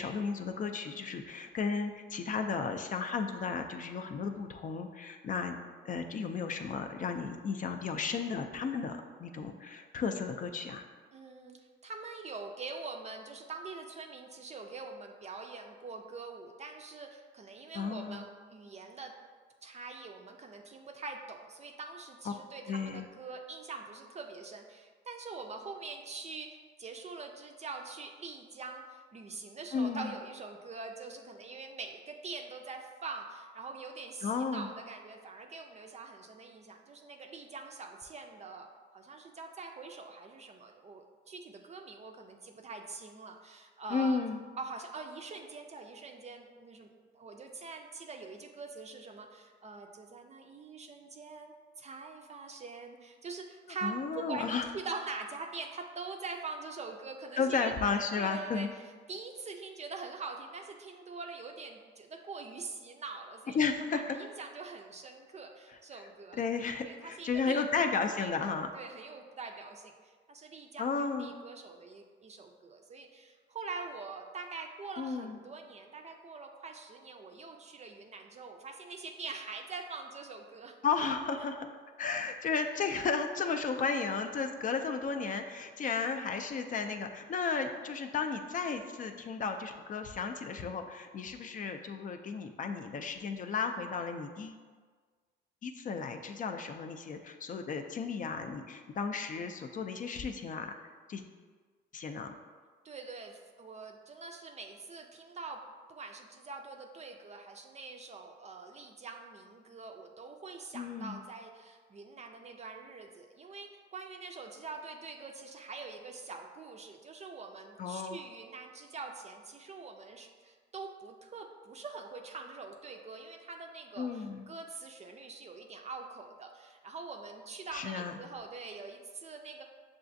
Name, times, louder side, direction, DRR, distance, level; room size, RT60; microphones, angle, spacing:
voice 1, 0.0-5.6 5.8-10.8 17.7-18.2 22.3-22.4 22.7-23.0 29.7-30.1 34.2-34.7 43.9-44.4 53.8-54.7 57.4-58.7 63.5-64.2 66.4-68.7 70.8-71.3 75.0-75.4 80.8-81.7 82.0-94.6 95.6-100.7 101.1-101.2 101.9-102.3 110.7-111.2 117.8-118.2 124.0-124.4 127.7-128.1, left 5 dB, 40° left, 6 dB, 0.4 m, -34 dB
voice 2, 11.1-11.6 11.8-19.1 19.6-38.7 38.9-44.2 44.6-63.6 63.9-66.4 66.8-80.8 102.8-105.6 105.9-129.6, right 4 dB, 35° right, 3 dB, 0.4 m, -44 dB
6.6 x 2.4 x 2.6 m, 1.5 s
cardioid pair, 90°, 20 cm